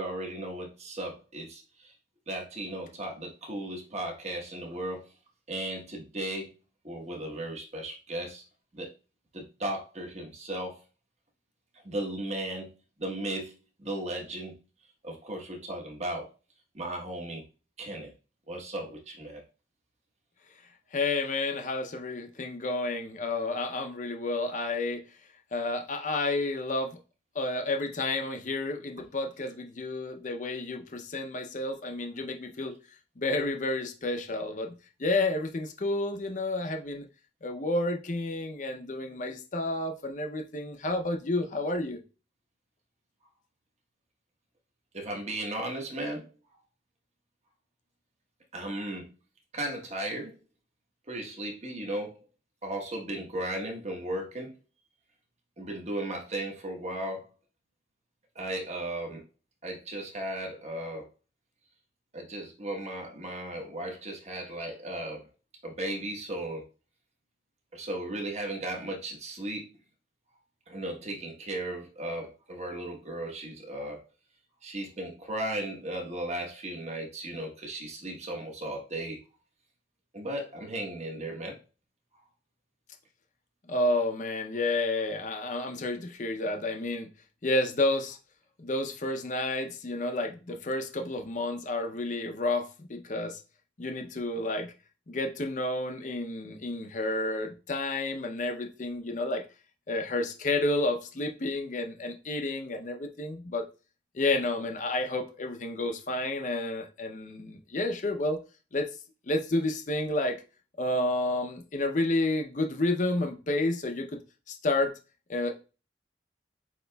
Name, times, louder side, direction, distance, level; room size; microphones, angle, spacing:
voice 1, 0.0-1.9 2.3-5.1 5.5-6.5 6.8-8.4 8.7-8.9 9.3-10.8 11.8-12.7 13.0-13.5 13.8-14.6 15.0-16.3 16.7-17.4 17.8-18.1 18.5-19.4 44.9-46.3 48.5-49.1 49.5-50.4 51.1-52.2 52.6-54.5 55.6-57.2 58.3-59.2 59.6-61.1 62.1-65.2 65.6-66.6 67.7-69.8 70.7-74.0 74.6-79.2 80.1-81.6, right 1 dB, 40° right, 1.1 m, -36 dB
voice 2, 20.9-25.0 25.5-27.0 27.3-32.7 33.2-37.1 37.4-42.0 83.7-87.1 87.4-88.2 88.6-93.4 93.8-94.7 95.1-99.4 99.9-103.6 104.1-108.4 108.7-108.9 109.3-110.4 110.8-114.2 114.5-114.9 115.3-115.5, left 2 dB, 45° left, 0.6 m, -30 dB
7.9 x 2.9 x 2.3 m
head